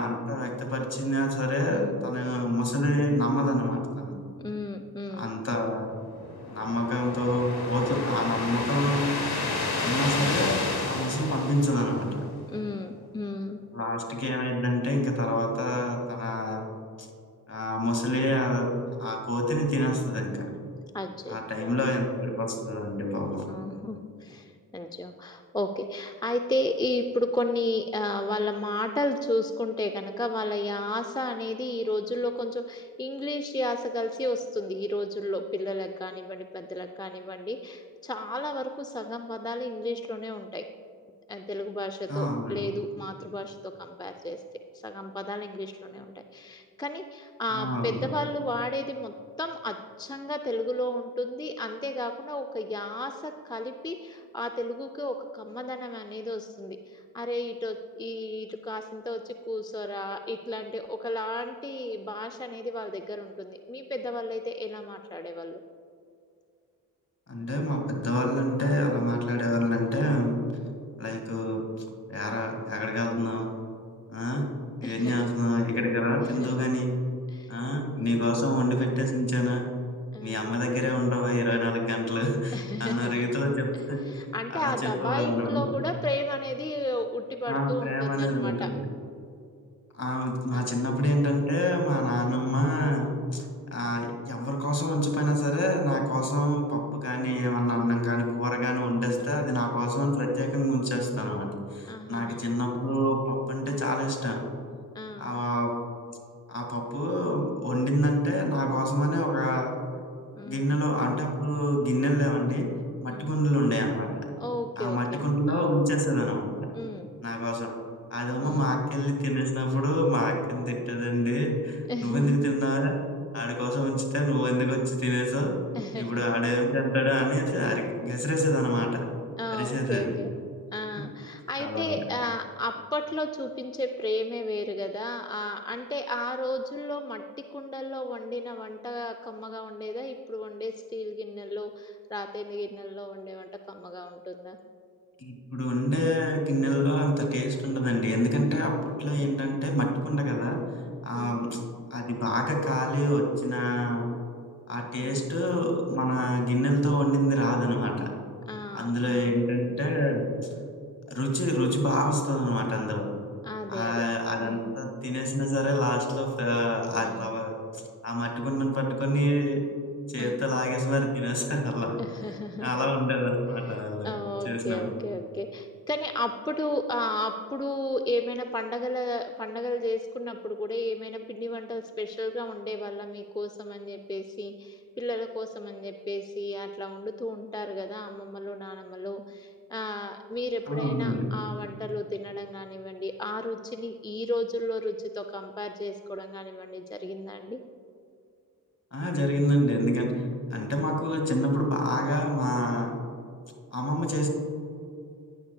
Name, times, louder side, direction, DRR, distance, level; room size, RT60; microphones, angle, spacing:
voice 1, 0.0-4.2 5.1-5.9 6.5-9.1 9.8-12.2 13.7-16.6 17.0-17.1 17.5-18.7 19.0-20.5 21.3-23.5 42.1-42.7 47.5-48.1 67.3-70.4 71.0-71.6 72.1-73.5 74.1-74.5 74.8-76.9 77.5-79.7 80.2-84.0 84.5-85.6 87.5-88.9 89.9-93.5 93.7-104.4 105.2-105.7 106.5-109.7 110.4-112.7 113.0-114.3 114.8-116.7 117.2-117.7 118.1-122.9 123.3-125.5 126.0-129.0 129.5-130.2 131.6-132.0 145.2-150.6 151.0-151.6 151.9-154.1 154.7-158.1 158.7-160.3 161.1-163.1 163.7-169.6 170.1-172.0 172.6-174.1 174.4-174.9 190.7-191.3 198.9-202.9 203.7-204.3, equal, 40° left, 3 dB, 2.0 m, -27 dB
voice 2, 1.7-2.0 4.4-5.3 10.2-10.3 12.5-13.6 20.9-21.8 23.5-40.6 41.3-44.4 44.7-65.6 74.8-75.2 76.2-76.5 77.3-77.6 78.1-78.3 80.1-80.5 82.5-83.4 83.7-88.7 90.5-90.8 99.2-99.4 101.9-102.5 103.6-103.8 104.9-105.4 110.4-110.8 113.1-113.4 114.4-115.7 116.7-117.1 118.4-118.8 121.9-122.4 125.7-126.1 129.4-130.3 130.7-137.2 137.5-144.6 151.1-151.5 158.5-159.4 163.4-164.0 164.4-164.7 167.0-167.3 170.2-170.4 172.0-172.7 173.7-173.8 174.0-197.6, left 1 dB, 10° left, 6 dB, 0.4 m, -33 dB
sound 1, 5.9-12.4, left 3 dB, 75° left, 1.5 m, -31 dB
10.5 x 9.9 x 2.3 m, 2.4 s
supercardioid pair, 40°, 38 cm